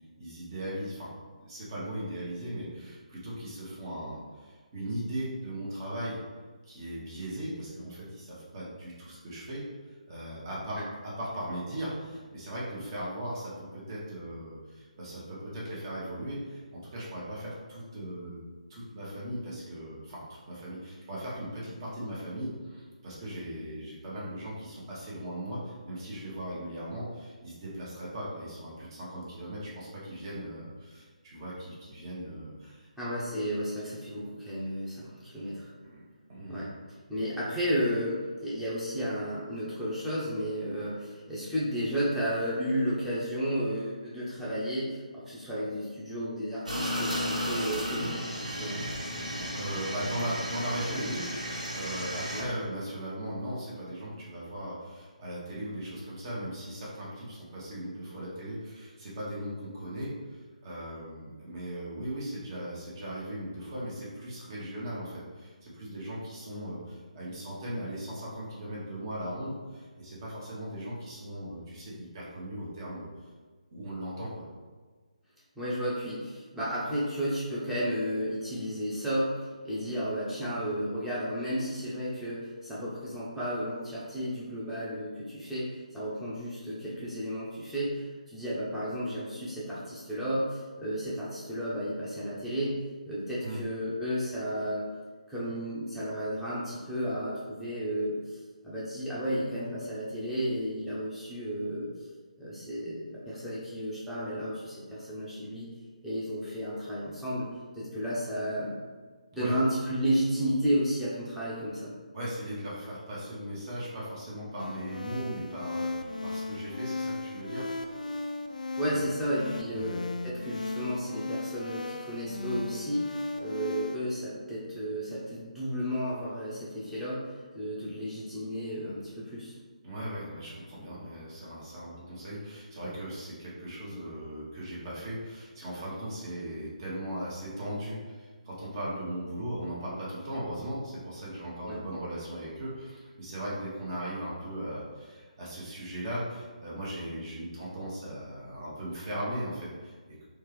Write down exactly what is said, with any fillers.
Ils idéalisent, enfin, c'est pas le mot idéaliser, mais plutôt qu'ils se font un une idée de mon travail qui est biaisée parce qu'en fait, ils savent pas du tout ce que je fais, heu, à part à part par mes dires. Mais c'est vrai que le faire voir, ça peut peut-être, heu, bah, ça peut peut-être les faire évoluer. En tout cas, je pourrais pas faire toute, heu, toute ma famille parce que enfin, toute ma famille. Je pourrais faire qu'une petite partie de ma famille parce que j'ai j'ai pas mal de gens qui sont assez loin de moi, même si je les vois régulièrement, ils se déplaceraient pas, quoi. Ils sont à plus de cinquante kilomètres, je pense pas qu'ils viennent, heu, tu vois, qu'ils qu'ils viennent, heu Ah ouais, c'est ouais, c'est vrai que ça fait beaucoup quand même, heu, cinquante kilomètres. Ouais. Mais après, heu, il y a il y a aussi un une autre chose, mais, heu, est-ce que déjà tu as eu l'occasion, heu, de travailler, alors que ce soit avec des studios ou des artistes qui étaient, heu, connus? Voilà. Heu, bah, dans la dans la région, oui. Heu, après, heu, nationalement, non, c'est pas des gens que tu vas voir à la télé ou des choses comme ça, même si certains clips sont passés une ou deux fois à la télé, c'est pas des noms qu'on connaît. Hem, mais, heu, oui, oui, c'est déjà c'est déjà arrivé une ou deux fois, mais c'est plus régional, en fait. C'est plus des gens qui sont, heu, à une centaine, allez, cent cinquante kilomètres de moi à la ronde et c'est pas forcément des gens qui sont, heu, tu sais, hyper connus au terme où on l'entend, quoi. Ouais, je vois, puis, bah, après, tu vois, tu peux quand même, heu, utiliser ça et dire: «Bah, tiens, heu, regarde», même si c'est vrai que ça représente pas, heu, l'entièreté du global, heu, que tu fais, ça reprend juste quelques éléments que tu fais. Tu dis: «Ah bah, par exemple, j'ai reçu cet artiste-là, heu, cet artiste-là, bah, il passait à la télé». Heu, peut-être Mmh. qu'eux, ça comme ça leur aidera un petit peu à trouver, heu, ah bah, dis: «Ah ouais, il est quand même passé à la télé et il a reçu, heu heu, c'est la personne avec qui, heu, je parle, elle a reçu cette personne-là chez lui et ils ont fait un travail ensemble». Peut-être que là, ça donnera Oui. un petit peu de légitimité aussi à ton travail comme ça. Ouais, c'est de leur faire passer le message, pas forcément par mes mots, mais par, heu, par ce que j'ai fait, c'est ça que tu veux dire? Ouais, c'est ça et puis, heu, peut-être que justement, c'est des personnes, heu, qui connaissent eux aussi, heu, eux, ça peut-être, heu, ça peut-être doublement avoir, heu, cet effet-là de de légitimer, heu, un petit peu plus. Ouais, ouais, ouais, je comprends bien, heu, c'est un c'est un bon conseil. C'est vrai que c'est quelque chose, heu, que j'ai pas fait. Parce qu'en fin de compte, c'est tellement assez tendu quand on parle de mon boulot. On n'en parle pas tout le temps, heureusement, c'est pour ça que j'ai encore des Ouais. bonnes relations avec eux. Mais c'est vrai que dès qu'on arrive un peu à à ce sujet-là, heu, moi j'ai j'ai une tendance à à un peu me fermer, en fait et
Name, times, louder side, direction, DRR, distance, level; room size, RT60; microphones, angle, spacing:
voice 1, 0.2-1.1 1.4-6.2 6.6-9.6 9.9-18.4 18.7-32.9 35.8-36.0 36.3-36.6 49.5-51.3 51.7-73.1 73.7-74.4 93.4-93.6 109.4-109.6 112.1-117.6 118.9-119.0 119.7-120.0 129.8-150.2, right 1 dB, 35° right, -6 dB, 1.3 m, -38 dB
voice 2, 33.0-35.7 36.5-36.7 37.1-48.2 48.4-48.8 52.3-52.5 75.6-92.8 93.1-94.9 95.3-98.4 98.6-101.9 102.4-105.7 106.0-107.5 107.7-108.7 109.3-111.9 118.8-129.6 141.7-141.8, equal, 5° right, -10 dB, 0.9 m, -32 dB
sound 1, 46.7-52.4, equal, 75° right, 1.4 m, -34 dB
sound 2, 114.6-124.0, left 3 dB, 75° left, 0.4 m, -36 dB
4.3 x 2.5 x 3.4 m, 1.4 s
figure-of-eight pair, 150°, 4 cm